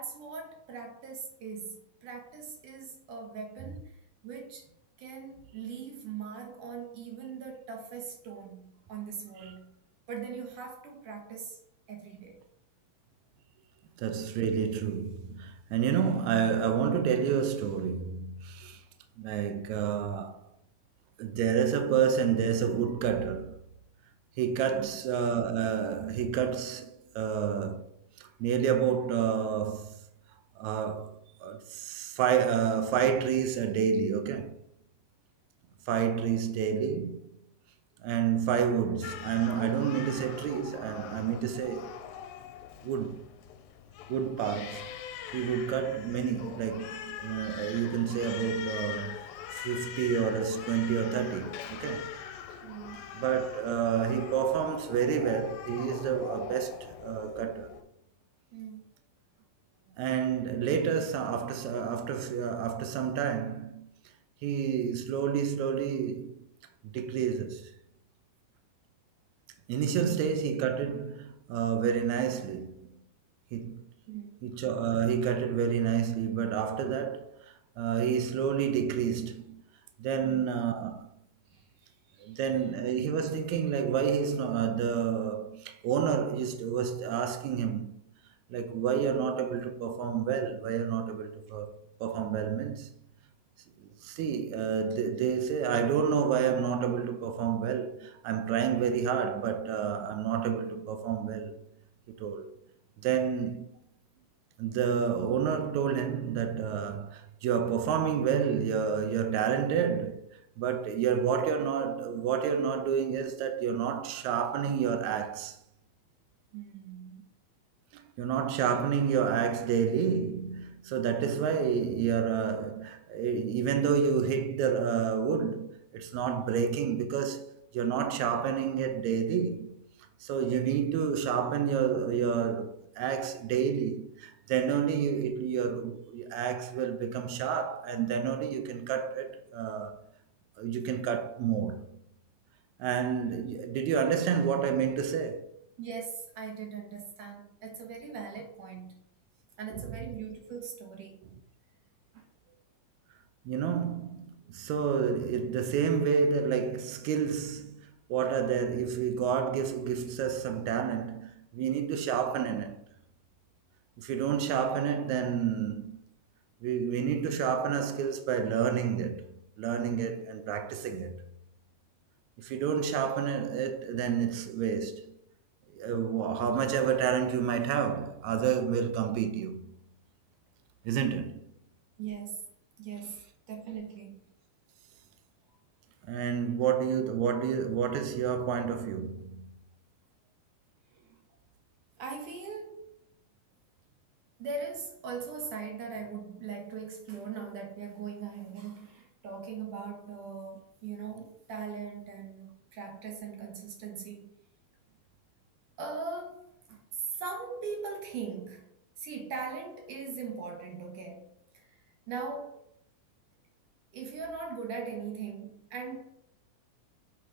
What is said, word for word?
That's what practice is. Practice is a weapon which can leave mark on even the toughest stone on this world. But then you have to practice every day. That's really true. And you know, I, I want to tell you a story. Like, uh, there is a person, there's a woodcutter. He cuts, uh, uh, he cuts uh, nearly about uh, f- uh, five, uh, five trees a daily, okay? Five trees daily and five woods. I'm, I don't mean to say trees, I, I mean to say wood. Wood parts. He would cut many, like uh, you can say about uh, fifty or as twenty or thirty. Okay, but uh, he performs very well. He is the uh, best uh, cutter. Hmm. And later, so- after so- after uh, after some time, he slowly slowly decreases. Initial stage, he cut it uh, very nicely. He Hmm. he cho- uh, he cut it very nicely, but after that, uh, he slowly decreased. Then uh, then uh, he was thinking like why he's not. Uh, the owner just was asking him like why you're not able to perform well. Why you're not able to per- perform well means. See, uh, they, they say, I don't know why I'm not able to perform well. I'm trying very hard, but uh, I'm not able to perform well, he told. Then the owner told him that uh, you're performing well, you're, you're talented, but you're, what, you're not, what you're not doing is that you're not sharpening your axe. Hmm. You're not sharpening your axe daily, so that is why you're uh, e- even though you hit the uh, wood, it's not breaking because you're not sharpening it daily. So you need to sharpen your your axe daily. Then only you, it, your axe will become sharp, and then only you can cut it. Uh, you can cut more. And did you understand what I meant to say? Yes, I did understand. It's a very valid point, and it's a very beautiful story. You know, so it, the same way that like skills, what are there, if we god gives gives us some talent, we need to sharpen in it. If we don't sharpen it, then we, we need to sharpen our skills by learning it learning it and practicing it. If you don't sharpen it, it then it's waste. Uh, how much ever talent you might have, other will compete you, isn't it? Yes, yes, definitely. And what do you what do you what is your point of view? I feel there is also a side that I would like to explore now that we are going ahead and talking about the, you know, talent and practice and consistency. Uh, some people think, see, talent is important, okay? Now, if you're not good at anything and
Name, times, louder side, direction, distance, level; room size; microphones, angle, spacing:
voice 1, 0.0-4.0 4.2-4.7 5.0-9.8 10.1-11.6 11.9-12.4 24.7-24.9 52.6-53.0 58.5-58.9 70.0-70.2 74.1-74.5 80.2-80.5 81.5-82.4 116.5-117.3 145.8-149.0 149.6-151.3 152.1-152.3 182.0-182.4 182.8-184.2 192.0-192.9 194.4-204.3 205.8-208.7 209.0-211.8 212.1-212.6 213.9-216.1, right 6 dB, 70° right, 2.2 m, -40 dB
voice 2, 14.0-18.8 19.2-20.4 21.2-23.6 24.4-27.8 28.2-30.0 30.6-31.1 31.4-34.6 35.9-37.3 38.0-42.0 42.8-43.3 44.1-44.9 45.3-52.1 53.1-57.8 60.0-63.9 64.4-66.5 66.8-67.7 69.7-72.9 73.5-73.8 74.4-79.6 80.0-81.1 82.2-87.9 88.5-91.7 92.0-92.9 93.8-101.6 102.1-102.5 103.0-103.7 104.6-110.2 110.6-115.6 117.9-129.7 130.2-140.0 140.6-142.0 142.8-145.6 149.8-150.0 153.4-157.8 158.1-162.8 164.0-166.0 166.6-171.2 172.4-175.2 175.7-179.7 180.8-181.4 186.1-189.5, right 8 dB, 90° right, 1.6 m, -29 dB
Crying sobbing, 39.0-57.8, left 9 dB, 80° left, 2.3 m, -43 dB
8.1 x 4.8 x 3.8 m
omnidirectional pair, 4.2 m